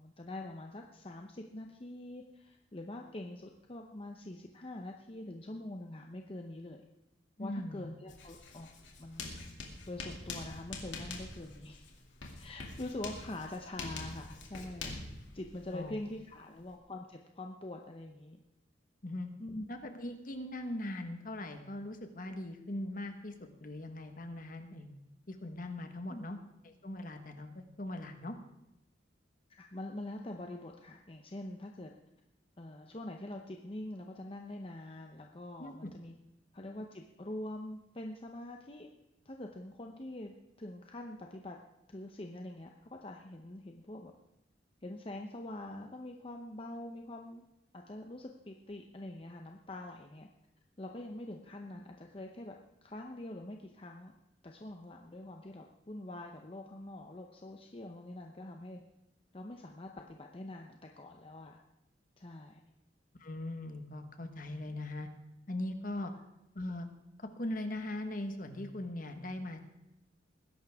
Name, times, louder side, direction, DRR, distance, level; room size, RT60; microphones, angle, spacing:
voice 1, 0.0-6.8 7.4-8.7 9.0-9.6 9.8-11.8 12.4-15.0 15.3-18.4 19.4-19.7 26.1-26.2 29.6-31.9 32.6-36.1 36.5-38.9 39.2-41.6 41.9-44.1 44.8-47.4 47.7-50.3 50.8-54.1 54.4-58.8 59.3-61.6 62.2-62.6 66.0-66.1, left 1 dB, 30° left, 2 dB, 0.8 m, -44 dB
voice 2, 7.4-7.8 15.7-15.9 19.0-19.3 19.7-24.9 25.3-26.4 26.6-28.4 35.6-35.9 63.2-65.1 65.5-66.1 66.5-66.9 67.2-69.6, left 1 dB, 45° left, 6 dB, 1.4 m, -40 dB
Writing, 8.1-16.8, left 3 dB, 80° left, 2.4 m, -45 dB
20.0 x 10.5 x 3.6 m, 0.92 s
head